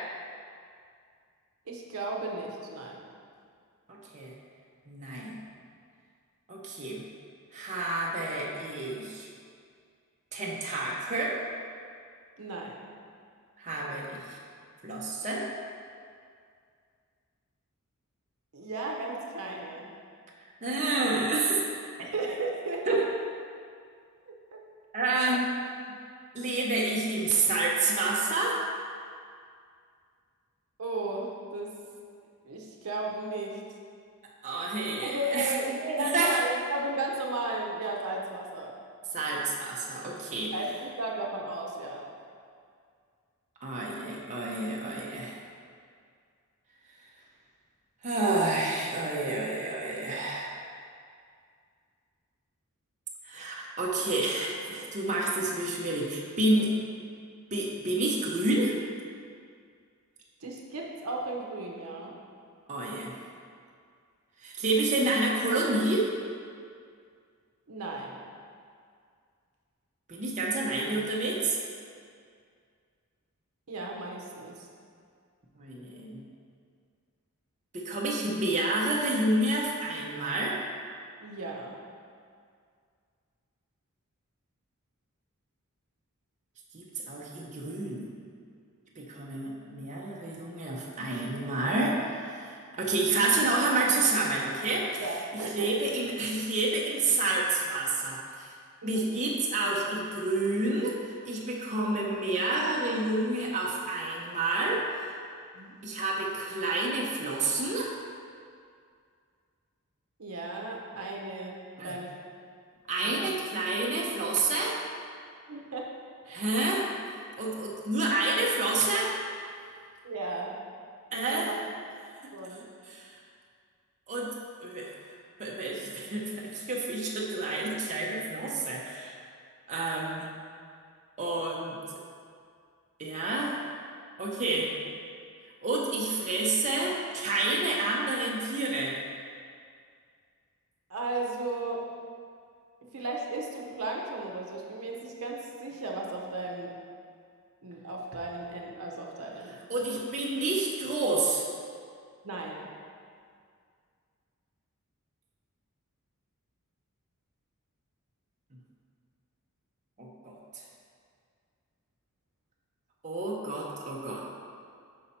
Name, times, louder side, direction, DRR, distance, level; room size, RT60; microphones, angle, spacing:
voice 1, 1.7-3.0 12.4-12.8 18.5-19.9 22.0-23.1 24.3-24.6 30.8-31.8 32.4-33.6 35.0-38.7 40.5-42.1 53.3-53.5 60.4-62.2 67.7-68.2 73.7-74.7 81.2-81.8 95.0-95.7 98.8-99.1 105.5-105.8 110.2-111.6 111.8-112.1 113.0-113.3 115.5-115.9 116.2-116.5 120.0-120.5 121.1-121.5 122.3-122.7 140.9-141.8 142.9-146.8 147.6-149.6 152.2-152.7, right 2 dB, 70° right, -1 dB, 0.8 m, -35 dB
voice 2, 3.9-4.3 4.9-5.4 6.5-7.0 7.5-9.3 10.3-11.4 13.6-14.4 14.8-15.5 20.6-21.6 22.9-23.0 24.9-25.5 26.3-28.6 34.4-35.5 36.0-36.4 39.1-40.5 43.6-45.4 48.0-50.5 53.2-56.7 57.5-58.8 62.7-63.1 64.4-66.1 70.1-71.6 75.6-76.2 77.7-80.6 86.7-88.1 89.0-95.0 95.5-98.5 98.8-100.9 101.2-104.8 105.8-107.9 111.8-111.9 112.9-114.8 116.3-119.2 121.1-121.5 122.8-123.1 124.1-124.3 124.6-124.9 125.4-129.2 129.7-130.3 131.2-131.8 133.0-133.6 134.2-134.7 135.6-138.9 149.7-151.5 160.0-160.6 163.0-164.3, right 2 dB, 35° right, -3 dB, 0.7 m, -29 dB
5.5 x 5.4 x 4.2 m, 2.2 s
head